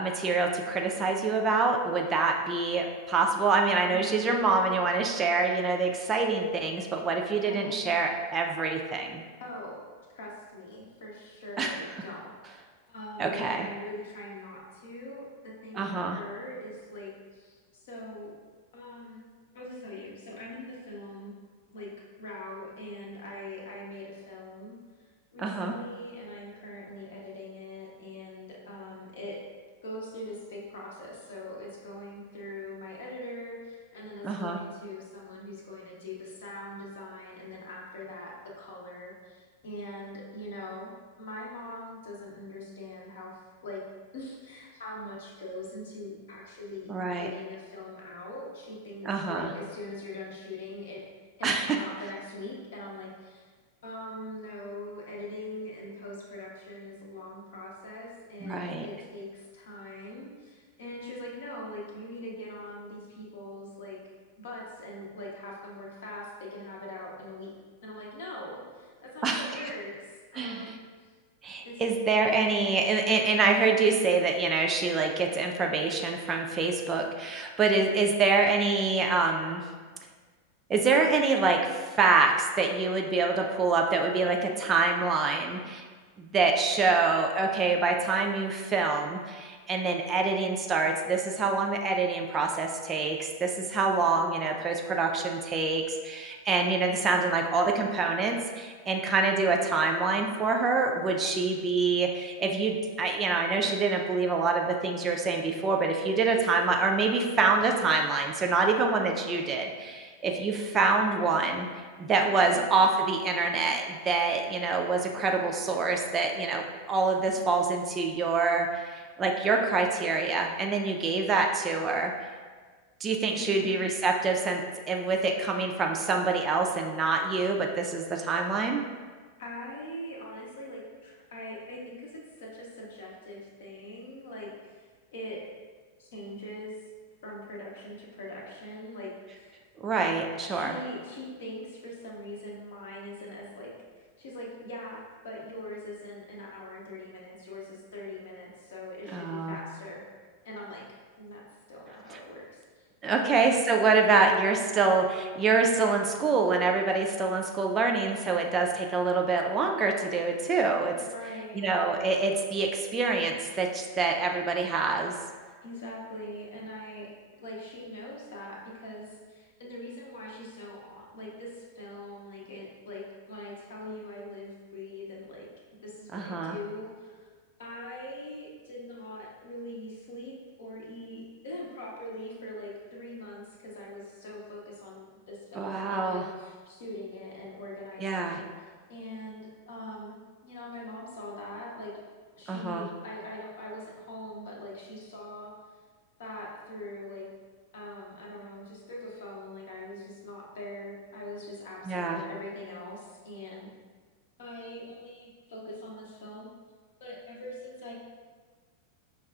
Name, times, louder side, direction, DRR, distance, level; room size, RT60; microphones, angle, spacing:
voice 1, 0.0-9.2 11.6-11.7 13.2-13.7 15.7-16.2 25.4-25.7 34.2-34.6 46.9-47.3 49.0-49.5 51.4-51.8 58.4-58.9 69.2-69.6 70.4-70.7 71.4-79.7 80.7-81.6 82.0-85.8 86.2-111.7 112.0-122.1 123.0-128.8 139.8-140.8 149.1-149.6 152.1-152.2 153.0-160.9 161.5-165.1 176.1-176.6 185.6-186.2 188.0-188.4 192.5-192.9 201.9-202.2, right 4 dB, 25° right, 2 dB, 0.3 m, -26 dB
voice 2, 3.7-4.5 7.4-8.0 9.4-9.9 10.2-18.3 18.7-19.3 19.5-21.3 21.7-21.9 22.2-29.4 29.8-40.9 41.2-43.8 44.1-51.0 51.4-53.5 53.8-64.0 64.4-67.5 67.8-70.8 71.6-71.8 112.2-112.8 123.3-123.8 129.4-135.4 136.0-136.8 137.2-139.6 140.5-143.7 144.0-150.0 150.4-150.8 151.2-152.9 153.2-153.5 160.9-162.1 165.6-167.1 167.4-175.5 175.8-177.3 177.6-188.4 188.9-190.1 190.4-191.9 192.4-195.5 196.2-197.2 197.7-203.7 204.4-206.5 207.0-207.9, left 1 dB, 60° left, -1 dB, 0.7 m, -42 dB
5.3 x 2.3 x 2.4 m, 1.5 s
figure-of-eight pair, 90°, 0 cm